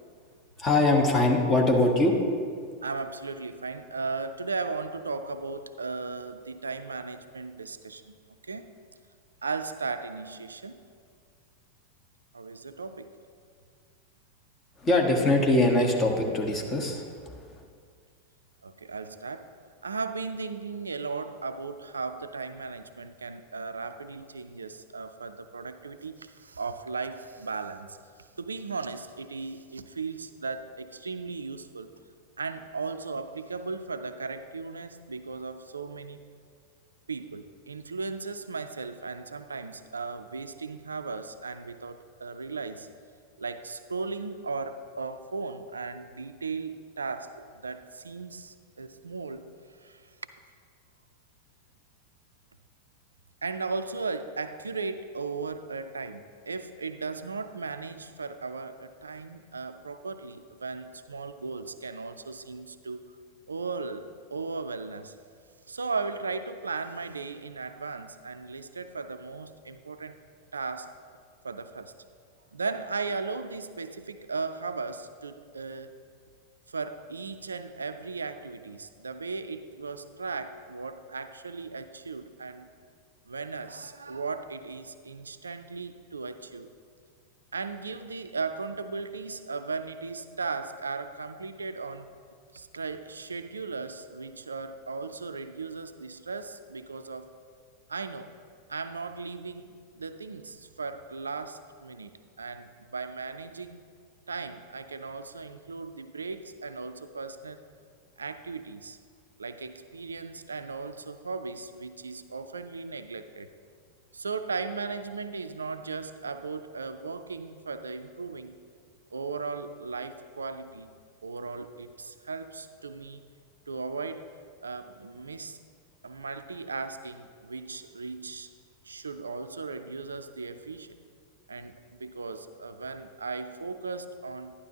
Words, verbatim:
Hi, I'm fine. What about you? I'm absolutely fine. Uh, today I want to talk about uh, the time management discussion. Okay, I'll start initiation. How is the topic? Yeah, definitely a nice topic to discuss. Okay, I'll start. I have been thinking a lot about how the time management can uh, rapidly changes uh, for the productivity of life balance. To be honest, it, i- it feels that extremely useful and also applicable for the correctiveness because of so many people influences myself and sometimes uh, wasting hours and without uh, realize like scrolling or a phone and detailed task that seems uh, small and also uh, accurate over uh, time if it does not manage for our uh, time uh, properly when small goals can also seems to over overwhelm us. So I will try to plan my day in advance and list it for the most important task for the first. Then I allow the specific uh, hours to uh, for each and every activities. The way it was tracked, what actually achieved, and Venice what it is instantly to achieve, and give the accountabilities uh, when it is tasks are completed on stre- schedulers, which are also reduces the stress because of I know I'm not leaving the things for last minute, and by managing time I can also include the breaks and also personal activities like experienced and also hobbies which is oftenly neglected. So time management is not just about uh, working for the improving overall life quality. Overall, it helps to me to avoid uh, miss uh, multi-asking, which reach should also reduces the efficient. And because uh, when I focused on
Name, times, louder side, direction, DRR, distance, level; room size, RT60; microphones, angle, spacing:
voice 1, 0.6-2.1 14.8-17.1, left 2 dB, 20° left, 1 dB, 1.3 m, -22 dB
voice 2, 2.8-8.2 8.4-8.7 9.4-10.8 12.3-13.1 18.6-19.5 19.8-28.0 28.4-31.9 32.4-36.2 37.1-42.9 43.4-49.4 49.8-50.2 53.4-63.0 63.5-64.1 64.3-65.2 65.7-70.2 70.5-70.9 71.4-71.9 72.5-75.9 76.7-82.7 83.3-86.7 87.5-92.1 92.5-97.3 97.9-98.3 98.7-102.1 102.4-103.9 104.3-107.6 108.2-109.0 109.4-113.5 114.1-118.6 119.1-120.9 121.2-123.2 123.7-124.3 124.6-125.6 126.0-128.5 128.8-130.9 131.5-134.5, right 4 dB, 75° right, 11 dB, 0.4 m, -36 dB
11.0 x 11.0 x 2.8 m, 2.1 s
figure-of-eight pair, 90°, 0 cm